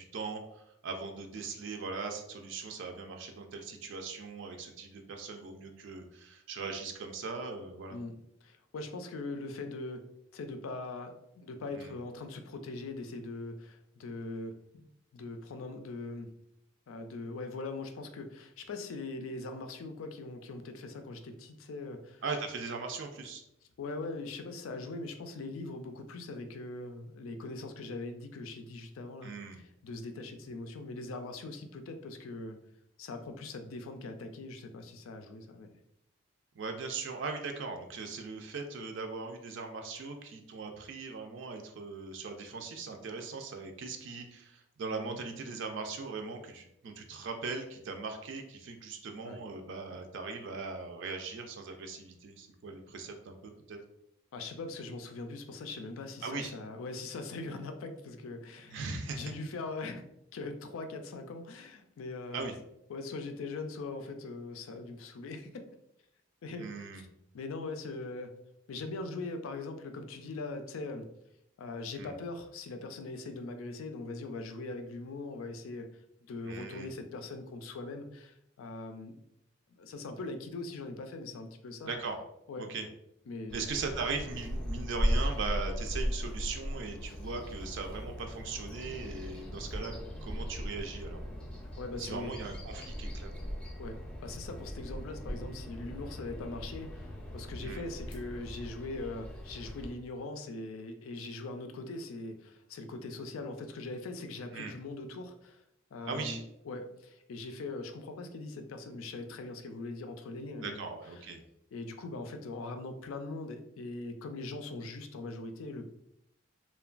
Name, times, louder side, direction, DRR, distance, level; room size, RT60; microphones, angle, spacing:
voice 1, 0.0-8.0 11.7-11.9 22.2-23.4 29.2-29.6 36.5-53.8 56.2-56.5 58.7-59.3 62.3-62.5 66.6-67.0 72.0-72.1 76.5-76.9 81.8-82.2 82.6-82.8 83.5-89.9 90.2-91.2 92.0-93.6 97.6-97.9 104.5-104.7 106.1-106.4 110.6-111.4, right 4 dB, 60° right, 4 dB, 0.3 m, -39 dB
voice 2, 7.9-10.0 10.3-14.9 15.1-16.3 16.9-22.2 23.8-32.6 33.0-35.7 45.1-45.2 49.2-49.4 54.3-58.8 59.1-60.0 60.3-62.5 62.9-65.6 66.4-67.1 67.3-68.3 68.7-71.1 71.6-79.1 79.7-81.9 82.5-82.7 83.3-83.6 89.8-89.9 91.8-92.4 93.8-105.6 105.9-110.9 111.7-115.9, left 3 dB, 80° left, 7 dB, 0.4 m, -41 dB
Bird vocalization bird call bird song, 83.5-99.9, equal, 5° left, 0.5 m, -38 dB
3.0 x 2.2 x 2.4 m, 0.80 s
head